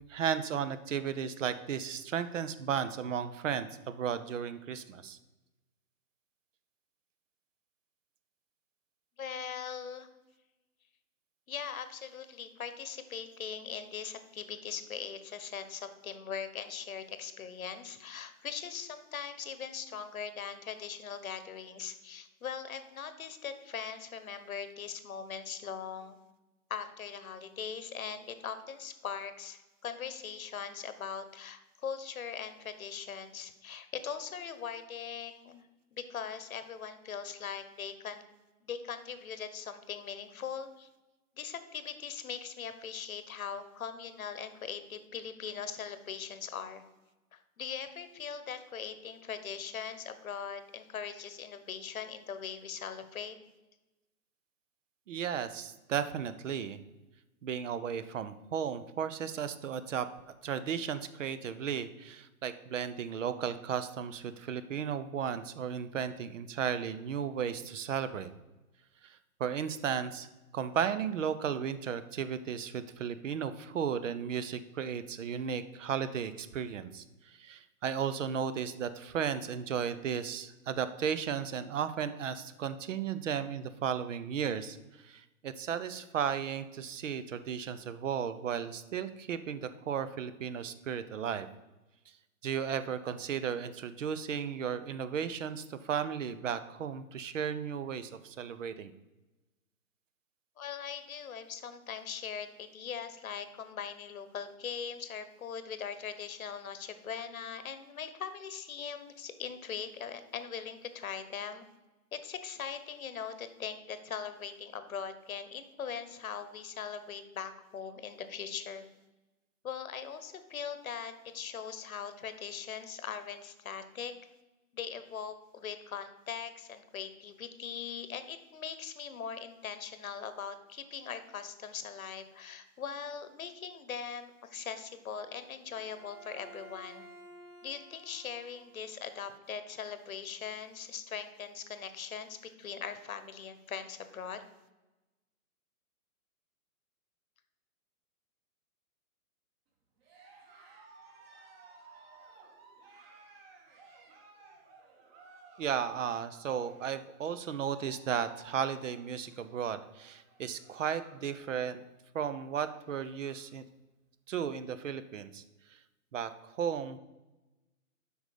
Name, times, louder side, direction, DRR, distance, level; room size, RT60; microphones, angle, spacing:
voice 1, 0.1-5.2 55.1-56.8 57.4-60.1 60.4-68.3 69.0-70.3 70.5-84.8 85.0-91.5 92.4-98.9 155.6-161.8 162.1-163.6 164.3-165.4 166.1-167.0, right 8 dB, 55° right, 13 dB, 0.7 m, -35 dB
voice 2, 9.2-10.1 11.5-26.2 26.7-35.6 35.9-38.2 38.6-40.9 41.4-46.8 47.3-53.4 100.6-111.6 112.1-118.9 119.6-124.1 124.7-137.0 137.6-144.4, left 7 dB, 70° left, 11 dB, 1.1 m, -41 dB
Bowed string instrument, 135.7-139.1, right 1 dB, 85° right, 1.5 m, -53 dB
Cheering, 150.0-161.3 161.6-162.0 162.4-162.5 162.7-163.5, right 4 dB, 40° right, 1.9 m, -58 dB
7.9 x 5.4 x 5.0 m, 1.1 s
hypercardioid pair, 135°, 44 cm